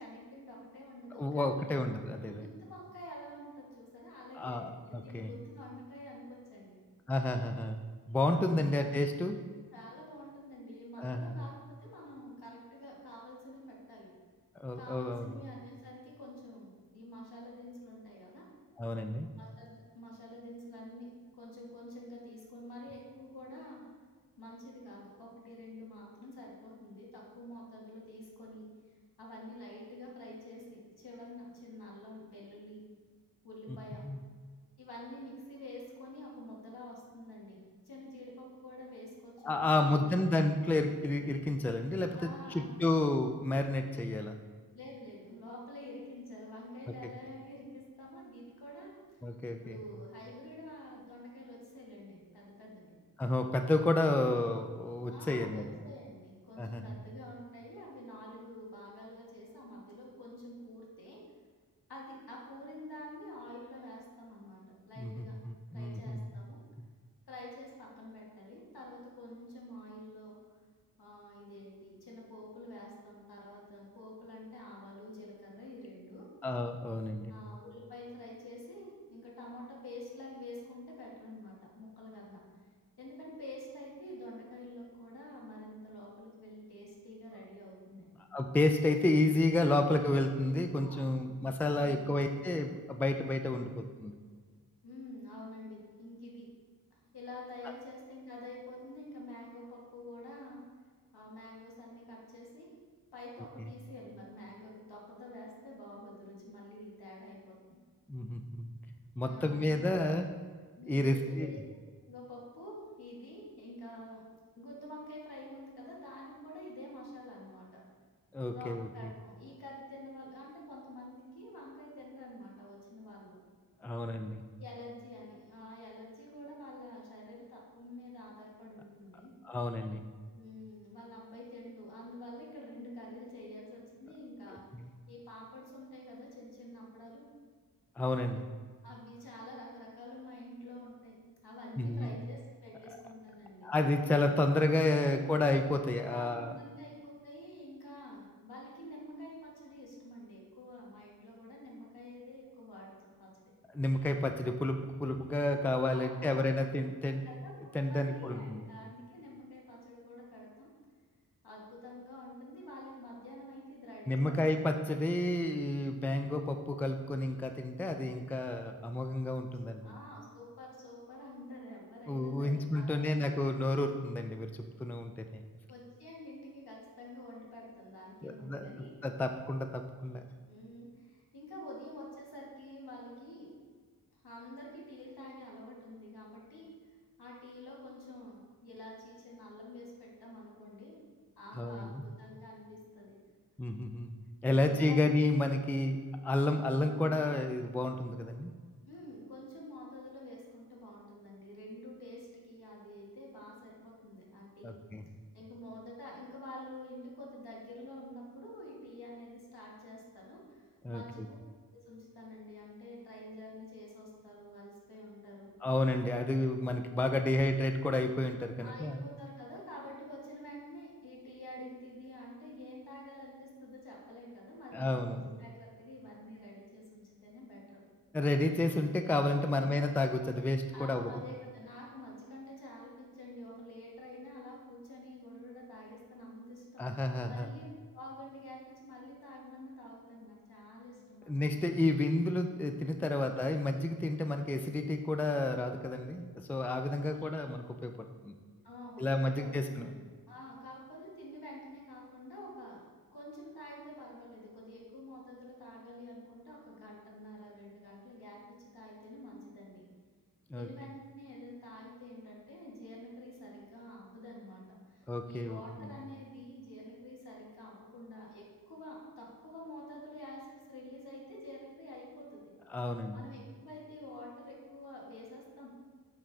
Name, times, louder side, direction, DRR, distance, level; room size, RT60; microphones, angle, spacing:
voice 1, 0.0-1.6 2.2-4.6 4.9-6.8 8.4-8.7 9.7-14.2 14.7-18.5 19.4-21.1 21.4-23.8 24.4-28.7 29.2-32.8 33.4-34.0 34.8-37.6 37.8-40.1 42.1-42.9 44.7-52.9 55.1-61.2 61.9-65.3 65.7-66.6 67.3-70.4 71.0-76.3 77.3-82.4 83.0-88.1 90.7-91.1 91.7-92.1 94.8-96.5 96.9-100.6 101.1-102.7 103.1-107.8 109.3-110.0 110.8-111.6 112.1-114.2 114.6-117.8 118.5-123.4 124.6-129.3 130.3-134.6 135.1-137.2 138.8-141.1 141.4-143.7 146.0-153.5 155.9-156.4 157.1-157.5 157.9-160.7 161.4-164.4 169.8-173.5 173.8-174.0 175.7-178.9 180.5-183.5 184.1-186.9 187.2-191.0 191.4-193.2 194.4-195.0 196.8-197.1 198.8-204.7 205.3-211.2 211.7-215.5 218.6-227.8 229.3-229.8 230.7-236.9 237.3-237.7 237.9-241.8 243.0-243.3 248.6-252.8 253.1-258.4 258.7-259.9 260.6-272.5 273.1-275.7, left 1 dB, 85° left, -3 dB, 1.7 m, -48 dB
voice 2, 1.1-2.4 4.3-5.3 7.1-7.8 8.1-9.4 11.0-11.3 14.6-15.3 18.8-19.3 34.0-34.2 39.4-44.4 49.2-49.8 53.2-55.6 56.6-56.9 65.0-65.3 65.7-66.4 76.4-77.3 88.3-94.1 108.1-108.7 109.2-110.3 110.9-111.5 118.3-118.9 123.8-124.4 129.4-130.0 138.0-138.5 141.8-142.1 143.6-146.5 153.7-157.2 157.7-158.6 164.1-169.9 172.1-174.5 174.8-175.5 178.2-178.7 179.0-180.2 191.6-192.0 193.6-194.1 194.4-196.0 196.2-198.5 204.6-205.0 210.8-211.0 215.6-219.0 224.7-225.3 228.1-231.1 236.8-237.5 241.3-247.9 248.2-248.3 249.0-249.9 260.5-260.7 265.1-265.9 272.7-273.2, left 2 dB, 5° left, 6 dB, 0.3 m, -31 dB
7.3 x 5.7 x 3.5 m, 1.5 s
wide cardioid pair, 120°, 37 cm